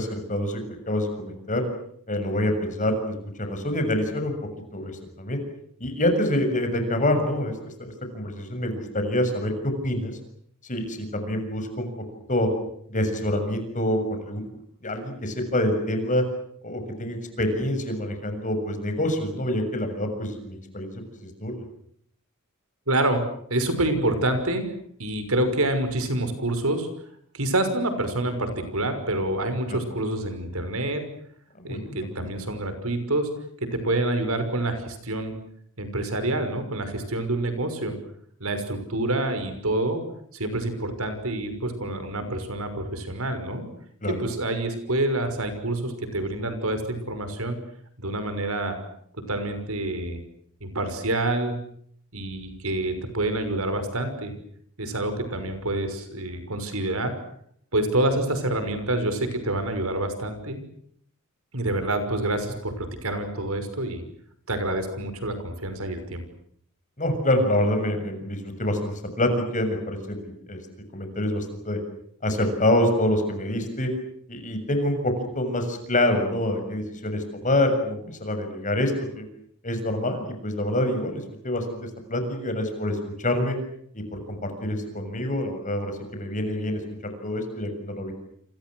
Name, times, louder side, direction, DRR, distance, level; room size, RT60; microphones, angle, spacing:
voice 1, 0.0-1.6 2.1-4.3 4.7-4.9 5.2-5.4 5.8-10.1 10.7-11.9 12.3-12.5 12.9-14.5 14.8-16.2 16.6-20.9 21.2-21.6 29.7-29.8 31.6-32.1 44.0-44.2 67.0-70.6 70.9-71.8 72.2-73.9 74.3-79.3 79.6-83.6 83.9-88.1, left 1 dB, 35° left, 6 dB, 7.0 m, -26 dB
voice 2, 22.9-23.2 23.5-24.7 25.0-26.9 27.3-31.0 31.6-33.3 33.6-35.3 35.8-37.9 38.4-40.0 40.3-43.6 44.1-47.6 48.0-48.8 49.1-50.2 50.6-51.6 52.1-54.3 54.8-57.1 57.7-60.6 61.5-64.0 64.5-66.2, right 1 dB, 70° right, 9 dB, 6.0 m, -27 dB
29.0 x 28.5 x 6.4 m, 0.66 s
head